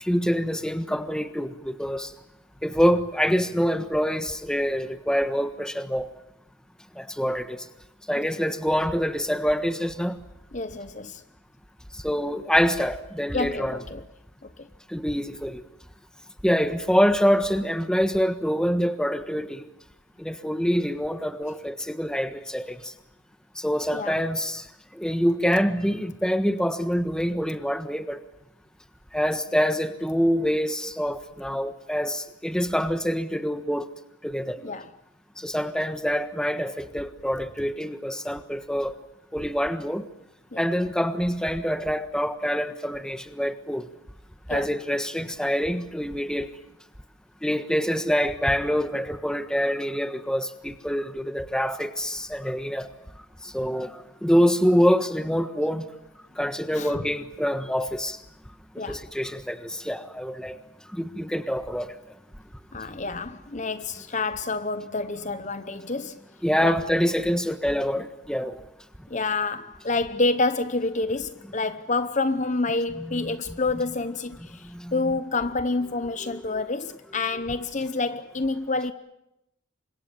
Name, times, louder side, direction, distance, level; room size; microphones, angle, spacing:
voice 1, 0.0-2.1 2.6-6.1 7.0-7.6 8.1-10.2 12.0-13.8 14.9-15.6 16.4-19.6 20.2-22.9 23.6-24.6 24.9-28.2 29.1-33.9 34.2-34.6 35.4-38.9 39.3-40.0 40.6-43.8 44.5-46.5 47.4-52.9 53.4-55.9 56.4-58.2 58.7-60.6 60.9-61.9 66.4-68.6 73.0-73.4 74.7-74.9 76.2-76.6, equal, 5° left, 1.4 m, -25 dB
voice 2, 10.5-11.2 13.3-14.0 14.6-14.7 23.9-24.2 34.6-34.9 40.5-40.6 44.5-44.7 56.7-56.9 58.8-59.0 62.7-66.2 66.6-66.7 69.1-78.9, left 3 dB, 35° left, 0.9 m, -28 dB
29.5 x 25.0 x 7.1 m
head